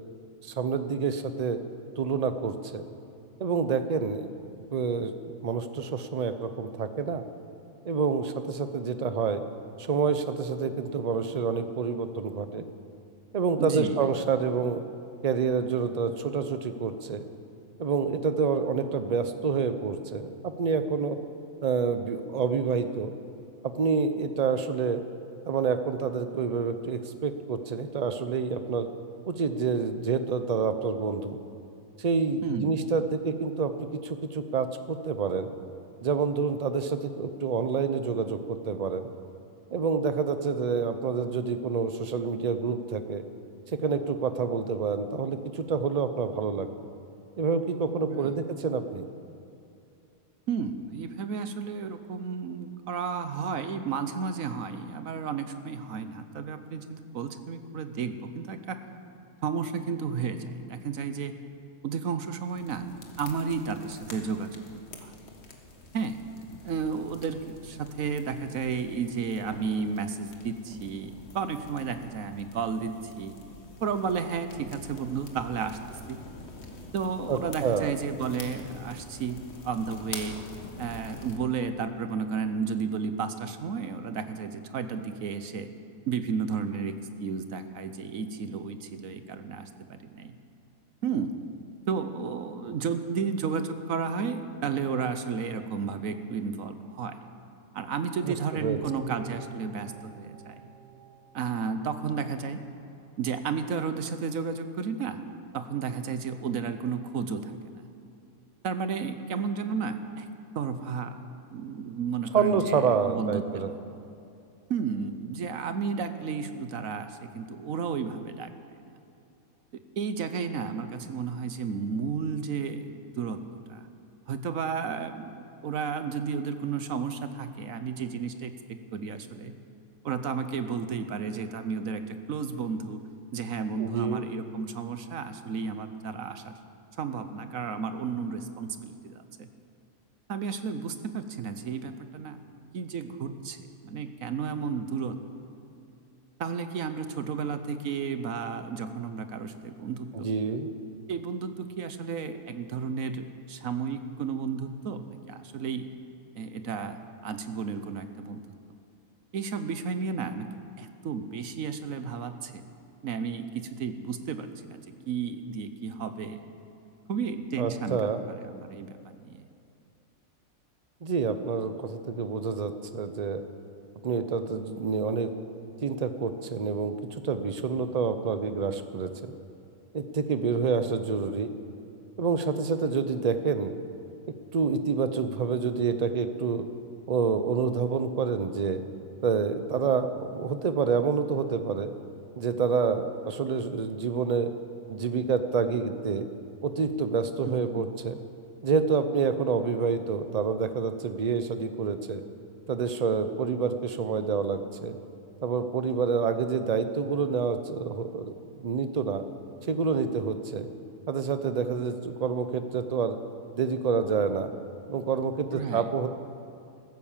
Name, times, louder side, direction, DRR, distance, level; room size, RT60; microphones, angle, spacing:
voice 1, 0.4-1.6 2.0-2.9 3.4-4.3 4.7-5.1 5.4-7.2 7.8-9.4 9.8-12.6 13.3-14.8 15.2-17.2 17.8-21.2 21.6-23.1 23.6-25.0 25.5-28.9 29.3-31.4 32.0-35.5 36.0-39.1 39.7-43.2 43.7-46.7 47.4-49.1 77.3-77.9 98.2-98.8 112.3-113.7 133.8-134.2 150.1-150.7 167.6-168.2 171.0-173.4 174.0-175.3 175.8-179.3 179.9-181.5 182.2-183.8 184.5-186.7 187.1-188.8 189.2-191.9 192.4-194.5 194.9-196.2 196.6-198.2 198.6-202.2 202.7-205.0 205.4-209.2 209.7-210.7 211.1-213.2 213.5-214.5 214.9-216.1, right 5 dB, 40° right, 10 dB, 0.7 m, -28 dB
voice 2, 13.6-14.1 32.4-32.8 48.1-48.3 50.5-58.8 59.4-61.3 61.8-62.9 63.2-64.6 64.9-65.2 65.9-66.2 66.6-73.3 73.8-76.2 76.9-80.4 80.8-85.7 86.1-90.4 91.0-91.3 91.9-97.2 97.7-100.6 101.3-102.6 103.2-105.2 105.5-107.8 108.6-110.3 110.5-111.2 111.5-114.0 114.7-118.5 119.7-123.4 123.7-123.8 124.3-129.5 130.0-133.0 133.3-136.4 137.0-139.5 140.3-142.4 142.7-143.6 143.8-145.2 146.4-150.3 151.1-155.9 156.4-158.4 159.3-160.5 160.8-162.6 163.0-166.4 167.1-168.0 168.3-169.4 197.4-197.9 215.5-215.8, right 6 dB, 75° right, 9 dB, 1.3 m, -32 dB
sound 1, 62.4-81.4, left 2 dB, 50° left, 1.8 m, -46 dB
sound 2, 98.8-102.2 102.5-102.6, right 5 dB, 55° right, 1.8 m, -45 dB
15.0 x 13.5 x 7.3 m, 2.6 s
omnidirectional pair, 1.5 m